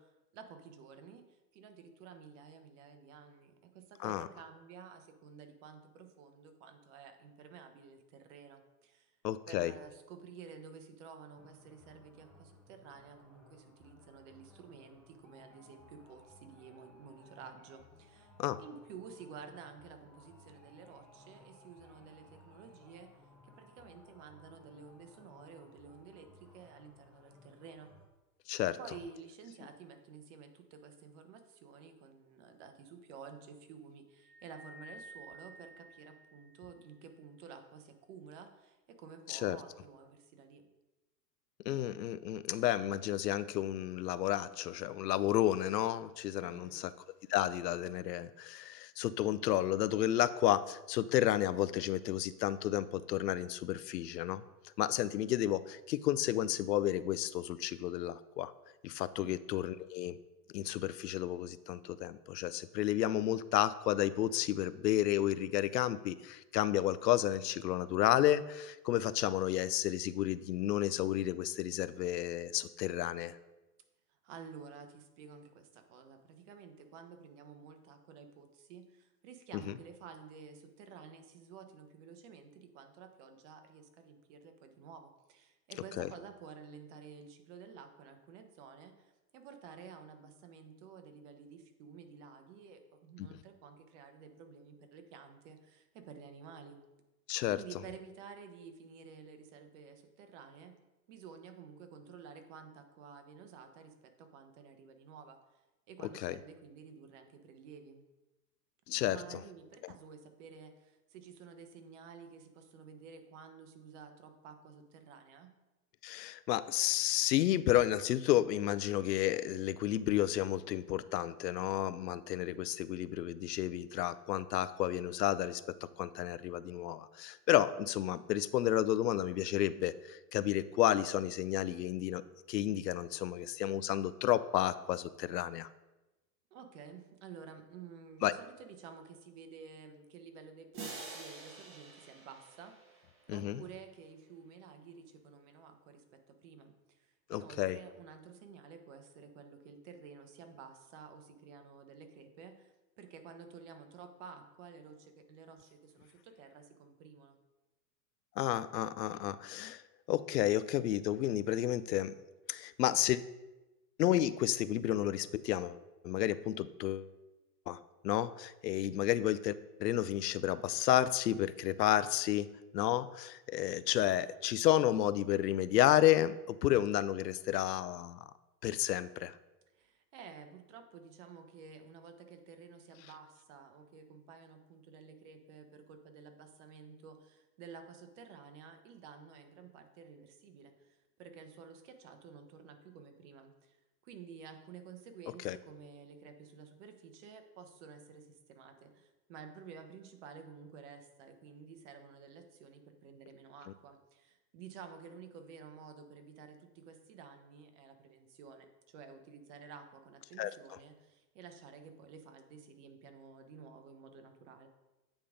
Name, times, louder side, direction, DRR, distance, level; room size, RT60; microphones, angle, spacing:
voice 1, 0.0-9.2 9.5-18.3 18.6-23.1 23.4-27.9 28.8-40.7 46.4-46.8 59.1-59.5 74.1-96.8 97.5-100.8 101.1-105.4 105.9-108.0 109.0-115.5 136.5-157.4 179.7-193.8 194.0-214.7, right 6 dB, 45° right, 7 dB, 1.1 m, -52 dB
voice 2, 9.2-9.7 18.4-18.6 28.5-28.8 39.3-39.6 41.7-46.9 47.3-54.4 54.8-58.5 58.8-60.2 60.5-73.3 79.7-79.8 86.0-86.1 97.3-97.6 106.2-106.4 108.9-109.2 109.8-109.9 116.0-125.6 126.0-132.2 132.5-135.7 138.2-138.3 143.3-143.6 147.3-147.8 158.4-159.8 160.1-162.1 162.5-163.2 164.0-167.1 167.7-167.8 168.0-169.5 169.8-172.5 172.7-178.3 178.6-179.3 195.4-195.6 210.4-210.5, left 13 dB, 75° left, 15 dB, 0.6 m, -31 dB
sound 1, 11.4-28.1, left 2 dB, ahead, 0.7 m, -61 dB
sound 2, 34.2-36.9, right 1 dB, 65° right, 1.8 m, -54 dB
sound 3, 140.7-143.6, right 3 dB, 25° right, 1.5 m, -48 dB
8.9 x 3.6 x 5.0 m, 1.0 s
hypercardioid pair, 120°, 50 cm